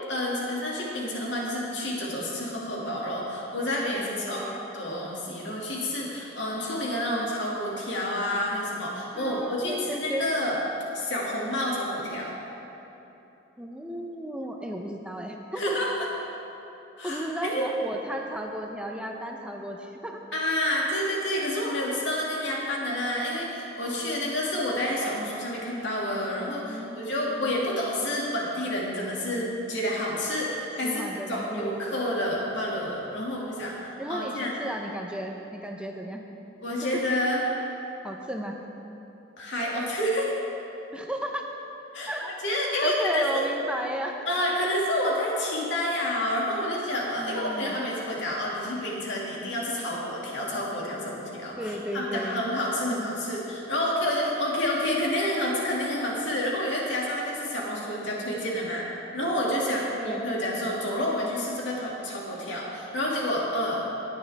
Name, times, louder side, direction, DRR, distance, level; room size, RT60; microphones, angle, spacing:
voice 1, 0.1-10.6 10.9-12.3 15.6-15.9 17.0-17.7 20.3-34.5 36.6-37.4 39.4-40.4 41.9-43.4 44.3-58.9 59.1-63.8, left 1 dB, 80° left, -4 dB, 2.4 m, -29 dB
voice 2, 4.1-4.7 9.1-10.3 13.6-15.6 17.0-20.2 24.2-24.4 26.6-27.6 30.8-32.0 33.2-33.6 34.0-36.3 38.0-38.6 40.9-41.5 42.1-42.3 42.8-44.3 44.6-44.8 47.1-47.8 51.6-52.5 59.6-60.2, equal, 5° right, 2 dB, 0.8 m, -34 dB
17.5 x 9.1 x 3.5 m, 2.9 s
head